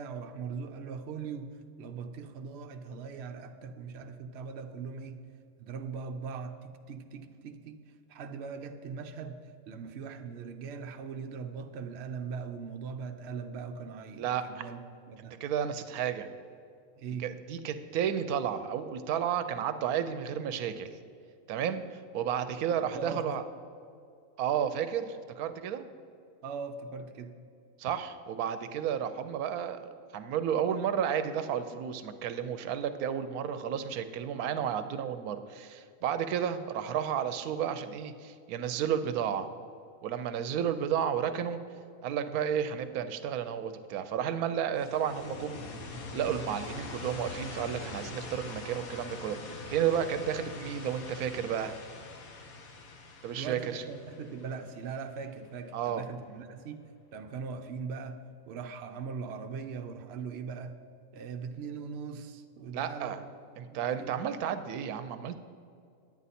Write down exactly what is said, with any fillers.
وراح مرزوق قال له يا خوليو لو بطيخه ضاعت هضيع رقبتك ومش عارف ايه بتاع. بدأ كلهم ايه يضربوا بقى ببعض تيك تيك تيك تيك تيك لحد بقى جت المشهد لما في واحد من الرجاله حاول يضرب بطه بالقلم بقى، والموضوع بقى اتقلب بقى وكانوا لا انت كده نسيت حاجه. ايه دي كانت تاني طلعه، اول طلعه كان عدوا عادي من غير مشاكل تمام، وبعد كده راح اه دخلوا ع- اه فاكر افتكرت كده اه افتكرت كده. صح. وبعد كده راح هم بقى عملوا اول مره عادي دفعوا الفلوس ما اتكلموش، قال لك دي اول مره خلاص مش هيتكلموا معانا وهيعدونا اول مره. بعد كده راح راحوا على السوق بقى عشان ايه ينزلوا البضاعه، ولما نزلوا البضاعه وركنوا قال لك بقى ايه هنبدا نشتغل انا وهو وبتاع. فراح الملا طبعا هم جم لقوا المعلمين كلهم واقفين، فقال لك احنا عايزين نختار المكان والكلام ده كله. هنا بقى كانت دخلت مين لو انت فاكر بقى؟ انت مش الوقت فاكر؟ ده كانت دخلت الملأسي. لا لا فاكر فاكر كانت دخلت اه الملأسي لما كانوا واقفين بقى، وراح عملوا العربية وراح قال له ايه بقى، آه باتنين ونص وبتاع. لا انت انت عمال تعدي ايه يا عم، عمال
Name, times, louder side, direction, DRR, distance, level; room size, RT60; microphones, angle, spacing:
voice 1, 0.0-5.2 5.6-7.8 8.1-9.4 9.7-14.8 15.1-15.4 17.0-17.3 22.9-23.4 26.4-27.3 53.3-58.2 58.5-60.7 61.1-63.3 63.6-64.2, right 5 dB, 60° right, 6 dB, 0.8 m, -40 dB
voice 2, 14.2-14.7 15.4-16.3 17.2-20.9 21.5-23.4 24.4-25.8 27.8-39.5 40.0-41.6 42.0-45.6 46.1-51.7 53.2-53.8 55.7-56.0 62.7-63.2 63.6-65.4, right 8 dB, 85° right, 11 dB, 1.1 m, -32 dB
sound 1, 44.8-55.5, left 3 dB, 75° left, 1.3 m, -44 dB
9.4 x 8.9 x 4.2 m, 2.3 s
omnidirectional pair, 1.5 m